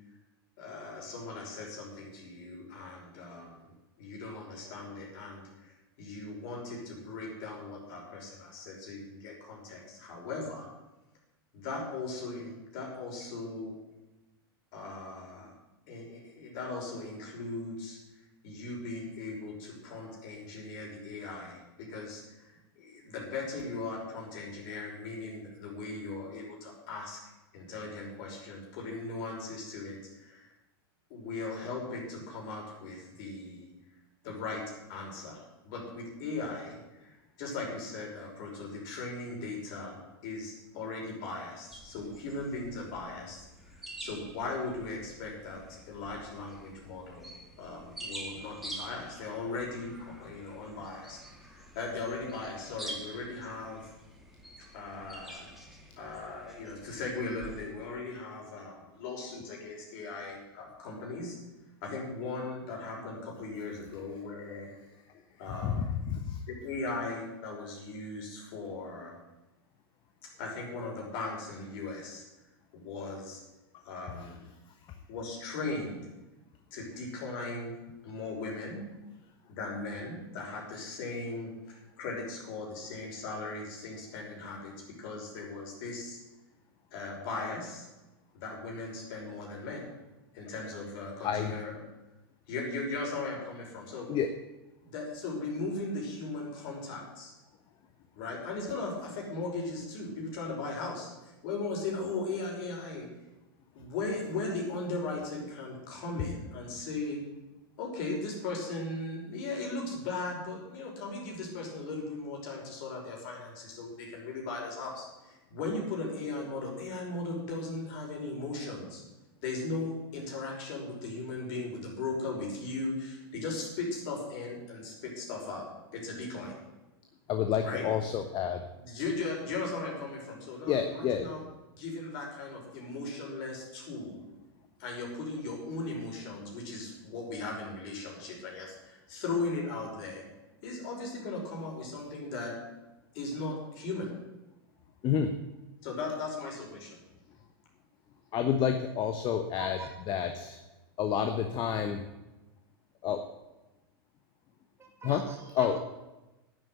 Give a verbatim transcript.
uh, someone has said something to you and um, you don't understand it, and you wanted to break down what that person has said so you can get context. However, that also that also uh, that also includes you being able to prompt engineer the A I, because the better you are at prompt engineering, meaning the way you're able to ask intelligent questions, putting nuances to it, will help it to come out with the the right answer. But with A I, just like you said, uh, Proto, the training data is already biased. So human beings are biased. So why would we expect that a large language model um, will not be biased? They're already, you know, unbiased. Uh, they're already biased. Sorry, we already have, uh, uh, you know, to segue a little bit, we already have uh, lawsuits against A I uh, companies. I think one that happened a couple of years ago where um, the A I that was used for, I think one of the banks in the U S was um, was trained to decline more women than men that had the same credit score, the same salary, the same spending habits, because there was this uh, bias that women spend more than men in terms of uh, consumer. I, you, you, you understand where I'm coming from? So, yeah. that, so removing the human contact, right? And it's going to affect mortgages too. People trying to buy a house. Where everyone was saying, oh, A I, A I. Where, where the underwriter can come in and say, okay, this person, yeah, it looks bad, but you know, can we give this person a little bit more time to sort out their finances so they can really buy this house? When you put an A I model, A I model doesn't have any emotions. There's no interaction with the human being, with the broker, with you. They just spit stuff in and spit stuff out. It's a decline. I would like right? to also add. Do you, do you, do you understand where I'm coming from? So now, yeah, yeah. Now giving that kind of emotionless tool, and you're putting your own emotions, which is what we have in relationships, I guess, throwing it out there, is obviously going to come up with something that is not human. Mm-hmm. So that, that's my submission. I would like to also add that a lot of the time, oh, huh? Oh,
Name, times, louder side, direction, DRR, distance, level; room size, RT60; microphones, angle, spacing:
voice 1, 0.6-3.7 4.0-10.7 11.5-13.7 14.7-15.5 15.9-18.0 18.4-27.2 27.5-30.5 31.1-33.7 34.2-34.6 34.9-40.0 40.2-43.4 43.7-43.8 44.0-47.3 47.6-53.9 54.7-55.5 56.0-61.4 61.8-64.7 65.4-66.0 66.5-69.1 70.2-72.2 72.7-73.4 73.8-74.4 75.1-76.0 76.7-77.7 78.0-78.8 79.5-86.2 86.9-87.9 88.3-89.8 90.3-91.8 92.5-94.1 94.8-97.3 98.2-101.1 101.4-103.1 103.7-107.2 107.8-119.0 119.4-125.6 125.9-126.5 127.6-127.9 128.7-131.4 131.8-134.2 134.8-140.2 140.6-142.5 143.1-144.1 145.8-147.0, left 3 dB, 55° left, -1 dB, 5.6 m, -38 dB
sound 1, 41.7-57.7, right 1 dB, ahead, 2.2 m, -47 dB
voice 2, 65.6-66.4 91.2-91.5 94.1-94.3 127.3-128.6 130.6-131.2 145.0-145.3 148.3-150.6 151.0-152.0 153.0-153.2 155.0-155.2 155.5-155.8, left 8 dB, 40° left, 7 dB, 1.1 m, -29 dB
voice 3, 149.6-149.9 150.2-150.4 154.8-155.8, right 3 dB, 20° right, 1 dB, 2.9 m, -43 dB
10.5 x 7.9 x 9.4 m, 1.0 s
hypercardioid pair, 110°, 13 cm